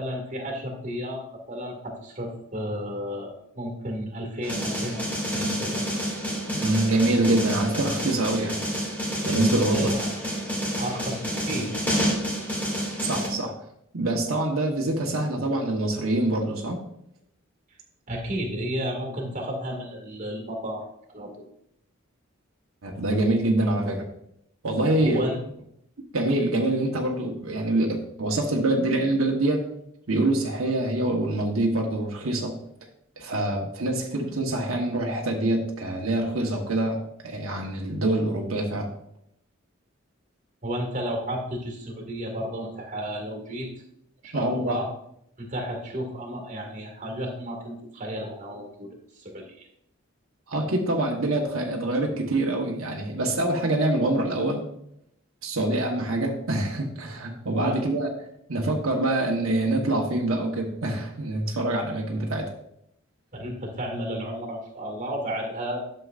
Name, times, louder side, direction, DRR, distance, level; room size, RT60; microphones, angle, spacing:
voice 1, 0.0-5.8 9.7-10.1 10.8-11.7 18.1-21.3 25.0-25.4 40.6-43.7 44.2-44.9 45.4-48.9 49.2-49.7 57.6-57.8 63.3-65.8, equal, 35° right, 1 dB, 2.0 m, -32 dB
sound 1, 4.4-13.3, equal, 10° left, 2.2 m, -29 dB
voice 2, 6.5-8.6 9.2-9.9 13.0-13.5 13.9-16.8 22.8-24.0 24.6-25.2 26.1-29.7 30.1-32.6 33.2-38.9 44.3-44.8 50.5-54.7 55.4-58.1 58.5-62.5, right 2 dB, 80° right, 0 dB, 1.1 m, -25 dB
11.5 x 6.8 x 2.5 m, 0.74 s
head